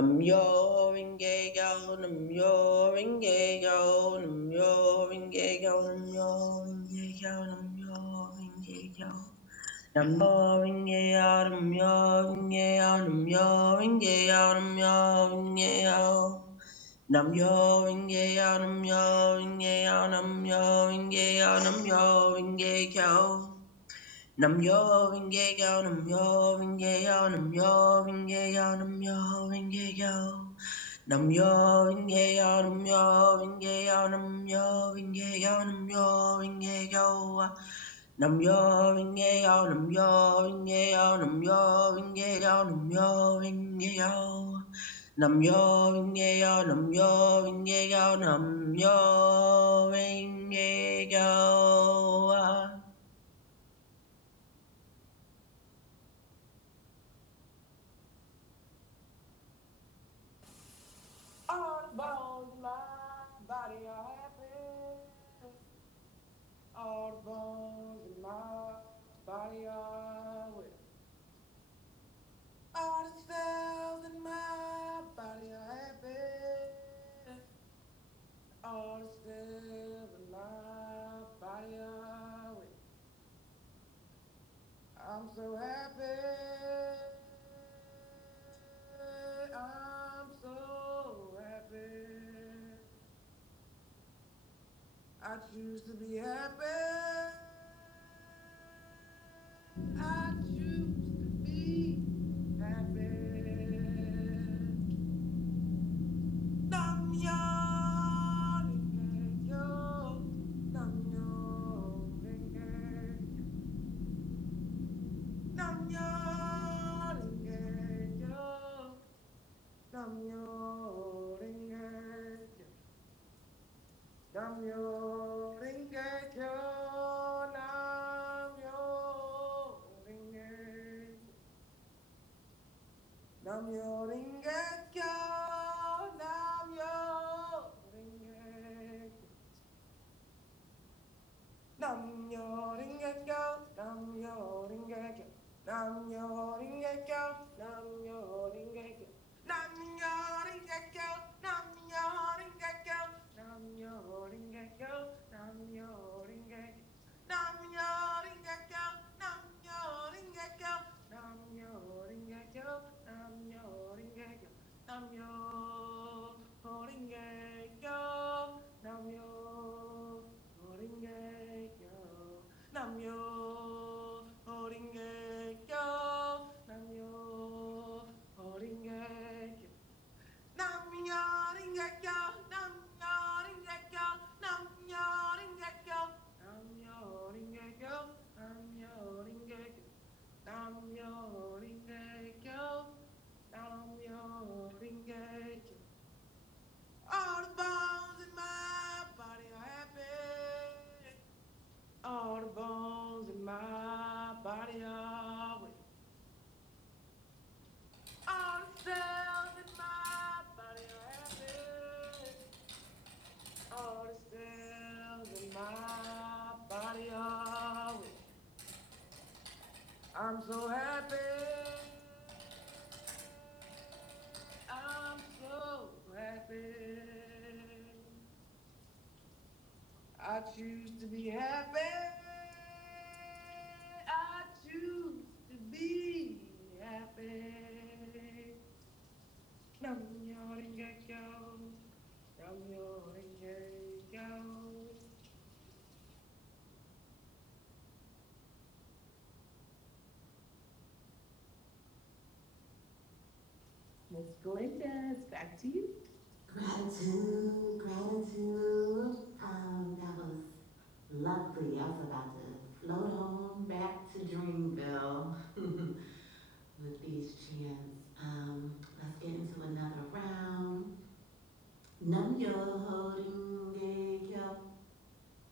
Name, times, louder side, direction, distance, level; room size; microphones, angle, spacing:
voice 1, 0.0-16.7 17.1-23.6 23.9-52.8, left 4 dB, 50° left, 1.1 m, -27 dB
voice 2, 60.4-65.5 66.7-70.7 72.7-77.4 78.6-82.7 85.0-92.8 95.2-102.0 102.6-104.8 106.7-110.3 110.7-113.3 115.6-119.0 119.9-122.7 124.3-131.2 133.4-139.1 141.8-145.3 145.6-149.1 149.4-156.8 157.3-164.5 164.9-168.5 168.8-170.2 170.5-178.1 178.4-179.7 180.2-186.1 186.4-188.1 188.4-189.9 190.4-192.9 193.5-195.8 197.1-201.2 202.0-205.8 208.3-212.4 213.7-218.2 220.1-228.2 230.2-238.6 239.8-241.8 242.4-245.0 254.1-255.9, equal, ahead, 2.3 m, -44 dB
sound 1, 99.8-118.3, left 4 dB, 80° left, 0.4 m, -37 dB
Typing, 207.9-210.2 210.8-211.7 212.0-213.9 215.2-216.2 216.7-218.3 218.6-220.2 220.5-220.7 220.9-222.0 222.3-223.3 223.6-225.5, right 2 dB, 25° right, 7.8 m, -54 dB
voice 3, 256.5-259.1 259.4-260.5 261.1-267.9 268.2-270.9 272.0-274.5, equal, 60° right, 6.3 m, -39 dB
19.0 x 8.7 x 6.6 m
head